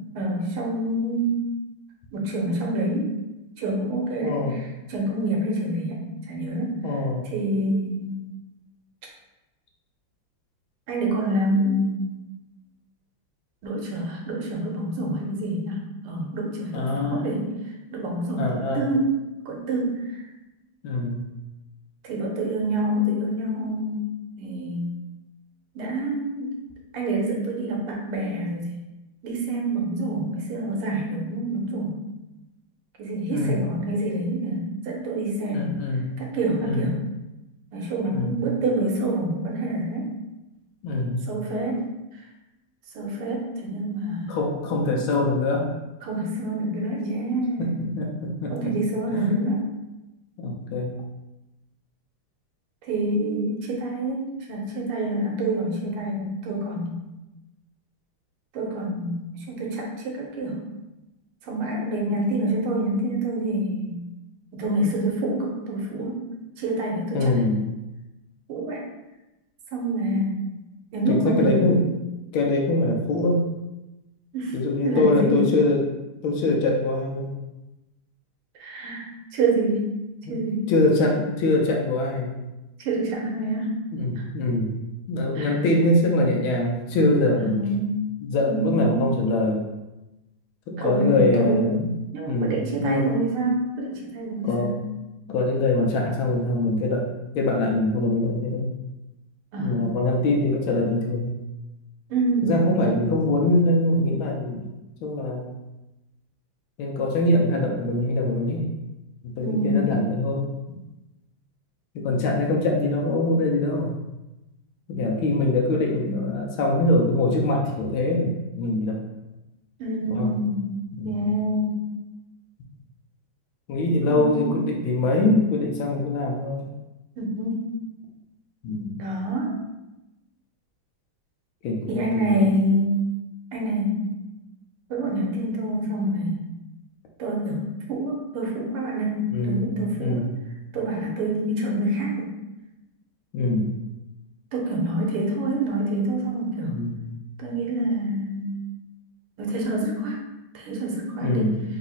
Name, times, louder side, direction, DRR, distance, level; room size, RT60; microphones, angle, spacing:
voice 1, 0.2-1.3 2.1-3.1 3.6-4.4 4.9-6.8 7.3-8.2 10.9-12.2 13.6-17.5 17.9-19.2 19.5-20.2 22.0-24.1 24.4-24.8 25.8-26.5 26.9-28.7 29.2-32.0 33.0-35.7 36.2-37.0 37.7-40.1 41.3-41.8 43.0-44.4 46.0-47.7 48.5-49.7 52.8-57.0 58.5-60.6 61.5-64.0 64.5-66.2 66.6-67.3 68.5-68.8 69.7-70.5 70.9-71.7 74.3-74.5 74.8-75.4 78.6-79.1 79.3-79.9 80.3-80.7 82.8-83.7 85.4-85.6 87.4-88.0 88.5-89.0 90.8-91.7 92.1-94.8 99.5-100.0 102.1-102.6 109.4-109.9 119.8-120.8 121.0-121.8 124.1-124.5 127.2-127.7 129.0-129.6 131.9-133.0 133.5-134.1 134.9-136.4 137.2-140.3 140.7-142.3 144.5-146.8 147.4-148.5 149.4-150.2 150.5-151.6, right 1 dB, 90° right, 0 dB, 1.8 m, -26 dB
voice 2, 4.2-4.6 6.8-7.3 16.7-17.3 18.4-18.9 20.8-21.2 33.3-33.7 35.5-36.1 36.6-36.9 38.1-38.4 40.8-41.3 44.3-45.7 47.6-48.8 49.1-49.3 50.4-50.9 67.1-67.7 71.1-71.9 72.3-73.5 74.5-75.9 76.2-77.4 80.2-80.4 80.7-82.3 83.9-84.8 85.1-87.8 88.2-89.7 90.7-92.0 92.2-93.1 94.4-94.8 95.3-97.1 97.3-98.7 99.6-101.3 102.4-104.7 105.0-105.5 106.8-108.6 109.2-110.5 111.9-113.9 114.9-119.0 120.1-120.4 121.0-121.3 123.7-126.7 128.6-129.0 131.6-132.5 139.3-139.6 139.9-140.3 143.3-143.7 146.6-147.0 151.2-151.6, left 2 dB, 75° left, 0 dB, 1.4 m, -23 dB
4.0 x 2.8 x 4.0 m, 0.99 s
omnidirectional pair, 2.4 m